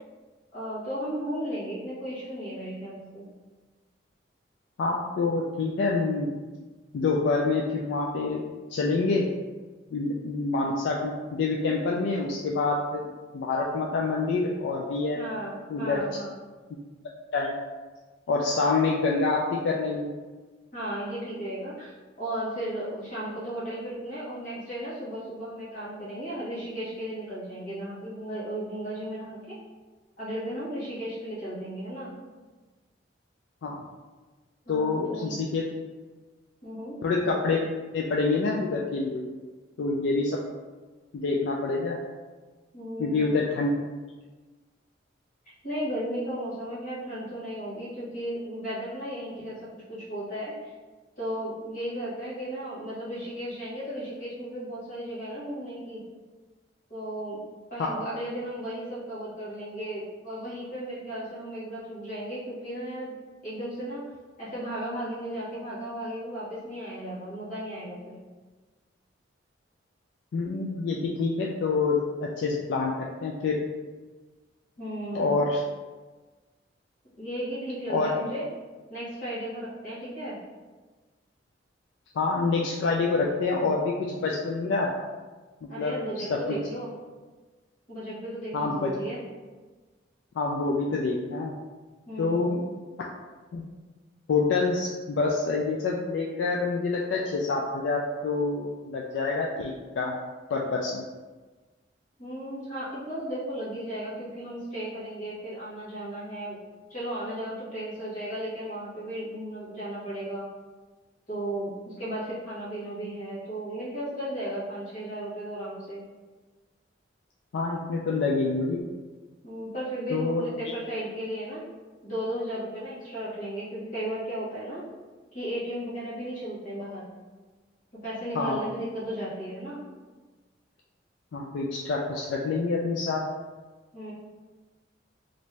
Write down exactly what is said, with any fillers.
अ, तो हम घूम लेंगे, इतना कोई इशू नहीं है मेरे ख्याल से। हाँ तो ठीक है, हम दोपहर में फिर वहाँ पे चलेंगे मानसा देवी टेम्पल में, उसके बाद भारत माता मंदिर और भी है हाँ उधर हाँ हाँ। टाइम, और शाम में गंगा आरती कर लेंगे। हाँ ये ठीक रहेगा। और फिर शाम को तो होटल पे रुकना है, और नेक्स्ट डे ना सुबह सुबह हम एक काम करेंगे, ऋषिकेश के लिए निकल जाएंगे, नहा के गंगा अ, गंगा जी में नहा के अगले दिन हम ऋषिकेश के लिए चल देंगे, है ना। हाँ तो हाँ तो ऋषिकेश हम्म। थोड़े कपड़े लेने पड़ेंगे ना उधर के लिए, तो ये भी सब देखना पड़ेगा क्योंकि उधर हम्म, ठंड। नहीं गर्मी का मौसम है, खैर ठंड तो नहीं होगी क्योंकि वेदर ना यहीं के जैसा कुछ कुछ होता है। तो यही करते हैं कि ना मतलब ऋषिकेश जाएंगे तो ऋषिकेश में भी बहुत सारी जगह है ना घूमने की। तो पहले हाँ अगले दिन हम वही सब कवर कर लेंगे। और वहीं पे मेरे ख्याल से हम एक रात रुक जाएंगे, क्योंकि ना यार एकदम से ना ऐसे भागा भागी में जाके भागा भागी में वापस नहीं आया जाता, मजा नहीं आएगा फिर। हम्म, ये भी ठीक है, तो अच्छे से प्लान करते हैं फिर। हम्म। और ये ही ठीक लग रहा है और मुझे। नेक्स्ट फ्राइडे का रखते हैं, ठीक है। हाँ नेक्स्ट फ्राइडे को रखते हैं, और भी कुछ बच तो नहीं रहा, अरे यार मतलब बजट तो सब देख कुछ। लो, बजट भी तो देखना हाँ बच जरूरी है। हाँ वो भी तो देखना है। तो हम्म। होटल्स बस ये सब लेकर मुझे लगता है छः सात हजार तो लग जाएगा एक का, पर पर्सन। हम्म हाँ इतना तो देखो लग ही जाएगा, क्योंकि हम स्टे करेंगे फिर आना जाना है। चलो आना जाना तो ट्रेन से हो जाएगा, लेकिन वहां पे भी घूमना जाना पड़ेगा। तो उसके बाद फिर खाना पीना भी है, तो मेरे ख्याल से लग जाएगा पाँच छह हजार रुपये तो आराम से। हाँ इतने तो लगेंगे। हम्म, पर फिर भी तो हम पूरे सेफर साइड के लिए ना दो दो हजार रुपये ना एक्स्ट्रा रख लेंगे, क्योंकि कई बार क्या होता है ना कि एटीएम वगैरह भी नहीं चलते हैं बाहर, तो पैसे निकालने हाँ में दिक्कत हो जाती है ना। हाँ तो एक्स्ट्रा कुछ रख लेंगे अपने साथ। हम्म।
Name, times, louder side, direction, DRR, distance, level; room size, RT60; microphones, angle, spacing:
voice 1, 0.5-3.3 15.1-16.3 20.7-29.6 30.2-32.1 34.6-35.3 36.6-37.0 42.7-43.3 45.6-49.6 49.9-50.7 51.2-56.0 56.9-57.4 57.7-63.1 63.4-64.0 64.4-68.2 74.8-75.4 77.2-78.4 78.9-80.4 85.7-86.9 87.9-89.2 92.1-92.5 102.2-106.6 106.9-110.5 111.3-116.0 119.4-121.6 122.0-124.8 125.3-127.1 127.9-129.8 133.9-134.1, right 1 dB, 45° left, -10 dB, 1.4 m, -35 dB
voice 2, 4.8-6.3 6.9-8.4 8.7-9.3 9.9-13.0 13.3-15.2 15.7-16.0 17.3-17.6 18.3-20.1 33.6-33.8 34.7-35.6 37.0-37.6 37.9-39.2 39.8-40.4 41.1-42.0 43.0-43.7 57.8-57.9 70.3-72.9 73.2-73.6 75.1-75.6 77.9-78.1 82.2-84.9 85.8-86.4 88.5-88.9 90.4-91.5 92.2-92.6 93.5-93.6 94.3-100.1 100.5-101.0 117.5-118.8 120.1-120.4 128.3-128.6 131.3-133.2, left 3 dB, 75° left, -2 dB, 0.3 m, -27 dB
3.0 x 2.6 x 3.3 m, 1.3 s
head